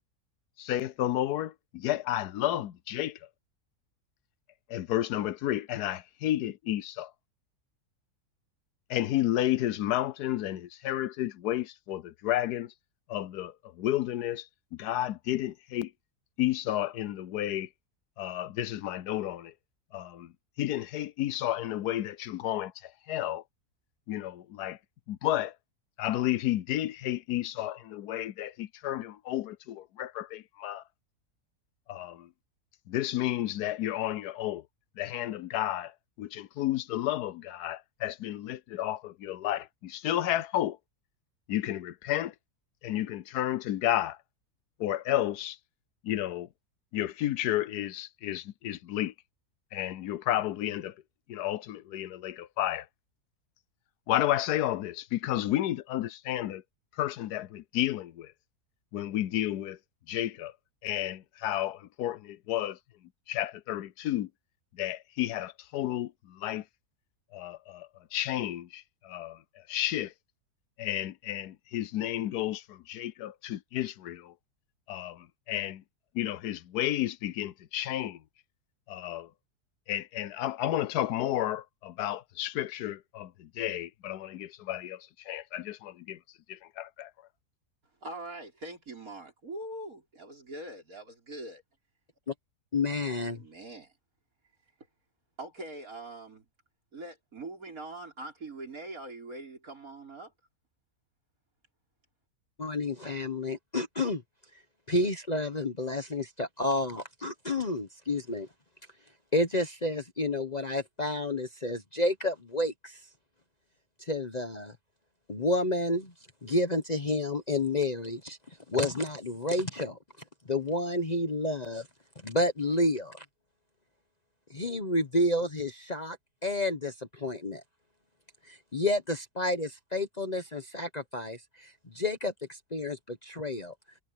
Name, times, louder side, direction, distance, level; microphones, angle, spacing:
voice 1, 0.6-3.2 4.7-7.1 8.9-12.7 13.1-15.9 16.4-17.7 18.2-19.5 19.9-20.3 20.6-23.4 24.1-24.8 25.1-25.5 26.0-30.8 31.9-32.3 32.9-34.6 35.0-35.9 36.2-40.8 41.5-42.3 42.8-44.2 44.8-45.6 46.0-46.5 46.9-49.1 49.7-50.9 51.3-52.9 54.1-56.6 57.0-58.3 58.9-59.8 60.1-60.5 60.8-62.8 63.3-64.3 64.7-66.6 67.3-70.1 70.8-74.3 74.9-75.8 76.1-78.2 78.9-79.3 79.9-86.2 86.5-87.1, left 13 dB, 85° left, 1.2 m, -32 dB
voice 2, 88.0-91.6 93.2-93.9 95.4-96.5 96.9-100.3, right 2 dB, 65° right, 5.6 m, -42 dB
voice 3, 92.7-93.4 102.6-104.2 104.9-108.5 109.3-113.0 114.0-114.7 115.3-116.1 116.4-118.4 118.7-120.0 120.4-121.9 122.2-123.2 124.5-126.2 126.4-127.6 128.5-133.7, left 2 dB, 30° left, 1.1 m, -30 dB
omnidirectional pair, 1.6 m